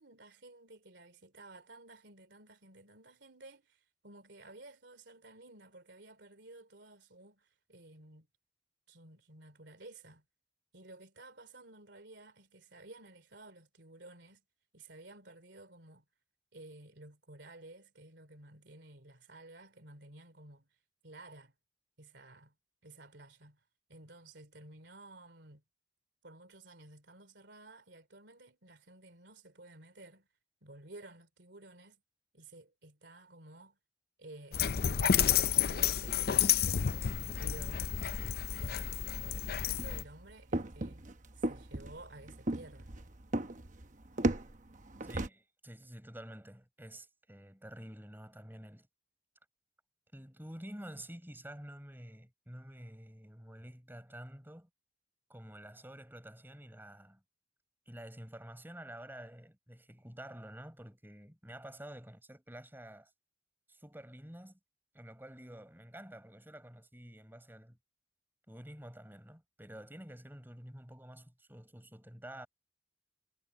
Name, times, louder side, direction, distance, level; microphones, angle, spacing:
voice 1, 0.0-8.3 8.9-10.2 10.7-14.4 14.7-16.0 16.5-20.7 21.0-21.5 22.0-22.5 22.8-23.6 23.9-25.6 26.2-30.3 30.6-32.0 32.3-33.8 34.2-37.0 37.4-37.8 38.6-38.8 39.2-41.1 41.3-42.9, right 2 dB, 70° right, 2.9 m, -54 dB
Dog, 34.5-40.0, left 9 dB, 55° left, 0.5 m, -30 dB
sound 1, 39.7-45.3, right 1 dB, 45° right, 1.1 m, -36 dB
voice 2, 45.0-48.9 50.1-54.7 55.3-57.2 57.9-63.1 63.7-64.6 64.9-67.8 68.5-72.5, right 1 dB, 10° right, 4.4 m, -49 dB
head